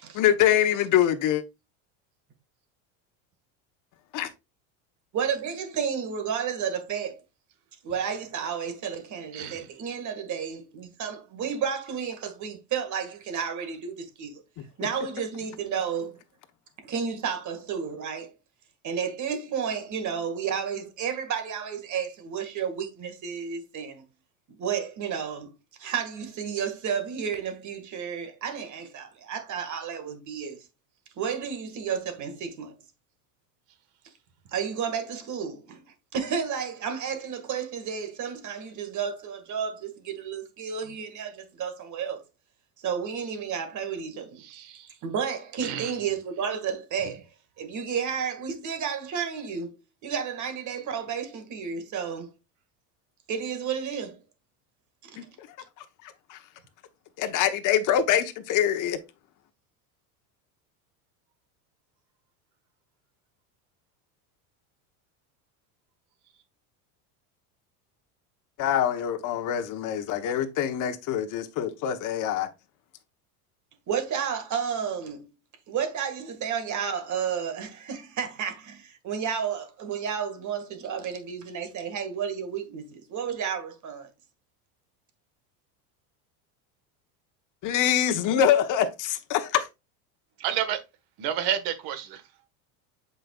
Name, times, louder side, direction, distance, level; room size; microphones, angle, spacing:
voice 1, 0.1-1.4 4.1-4.3 55.2-55.5 56.0-56.4 57.2-59.0 68.6-72.5 87.6-89.7, left 10 dB, 45° left, 1.1 m, -24 dB
voice 2, 5.1-7.2 7.8-14.4 14.8-16.2 16.8-18.3 18.8-24.1 24.6-25.5 25.8-30.6 31.2-32.8 34.5-35.8 36.1-42.2 42.8-44.4 45.0-47.2 47.6-49.8 50.0-52.3 53.3-54.2 55.0-55.2 73.9-75.3 75.7-84.1, right 7 dB, 40° right, 1.9 m, -32 dB
voice 3, 9.3-9.7 44.4-44.9 45.6-46.0 90.4-90.8 91.2-92.2, right 10 dB, 55° right, 1.6 m, -30 dB
7.6 x 5.4 x 2.4 m
supercardioid pair, 115°, 45 cm